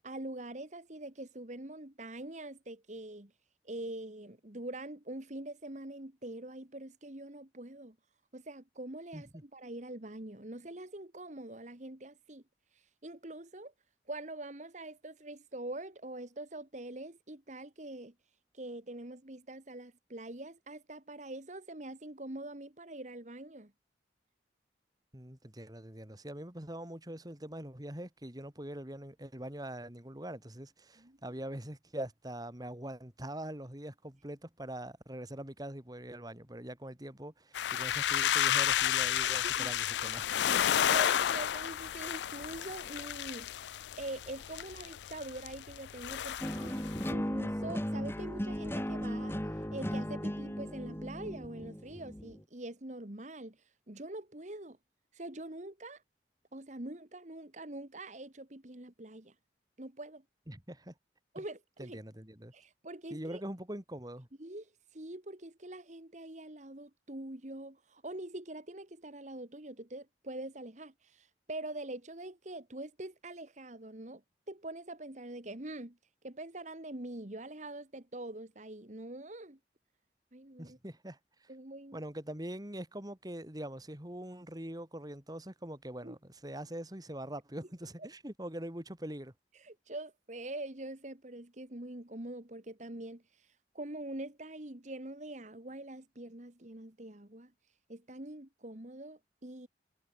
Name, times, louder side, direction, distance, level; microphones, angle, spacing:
voice 1, 0.0-3.3 3.7-8.0 8.3-12.4 12.7-13.7 14.1-18.1 18.5-23.7 31.0-31.2 39.5-39.8 40.6-43.5 43.9-46.8 47.1-54.8 55.1-56.0 56.5-59.3 59.8-60.2 61.3-62.0 62.5-63.4 64.4-74.2 74.5-76.0 76.2-79.6 80.3-80.8 81.5-82.0 86.0-86.1 88.0-88.1 89.6-97.5 97.9-99.7, right 1 dB, 40° right, 2.0 m, -44 dB
voice 2, 25.1-40.3 60.5-60.9 61.4-61.5 61.8-62.5 63.1-64.3 80.6-81.5 81.9-89.3, right 1 dB, 20° right, 2.7 m, -43 dB
sound 1, 37.5-47.1, left 10 dB, 75° left, 0.4 m, -32 dB
sound 2, 46.4-52.4, equal, 15° left, 2.3 m, -36 dB
head